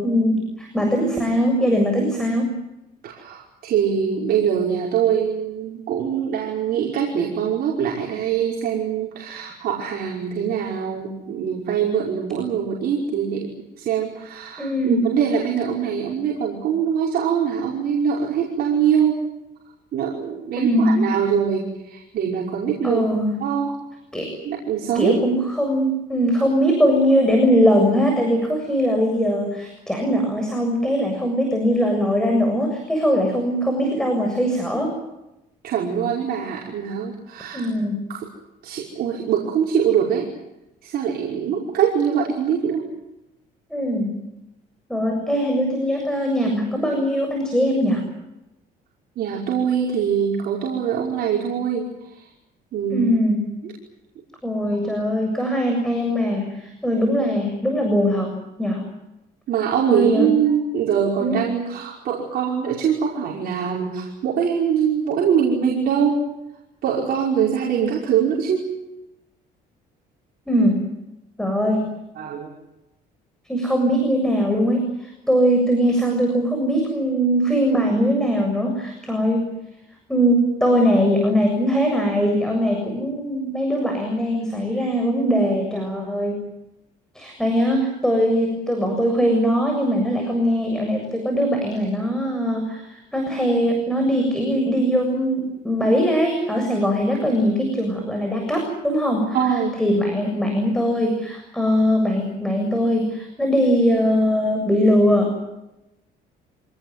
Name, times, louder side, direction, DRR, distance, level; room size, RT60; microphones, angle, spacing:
voice 1, 0.0-2.5 14.6-15.0 20.6-21.1 22.8-23.4 24.1-24.3 25.0-35.0 37.5-38.0 43.7-44.2 44.9-48.0 52.9-53.5 54.4-58.8 59.9-60.3 61.2-61.4 70.5-70.8 71.4-71.9 73.5-79.5 80.1-86.4 87.1-99.4 99.8-105.3, equal, 5° left, 3 dB, 7.2 m, -21 dB
voice 2, 3.0-19.3 19.9-23.1 23.4-23.8 24.4-25.2 35.6-37.7 38.1-38.3 38.6-40.3 40.8-42.9 49.2-52.3 52.7-53.1 53.6-53.7 54.7-54.9 59.5-66.2 66.8-68.7 72.2-72.5 99.3-99.8, right 7 dB, 65° right, -2 dB, 5.5 m, -23 dB
27.0 x 19.0 x 9.4 m, 0.93 s
cardioid pair, 110°, 17 cm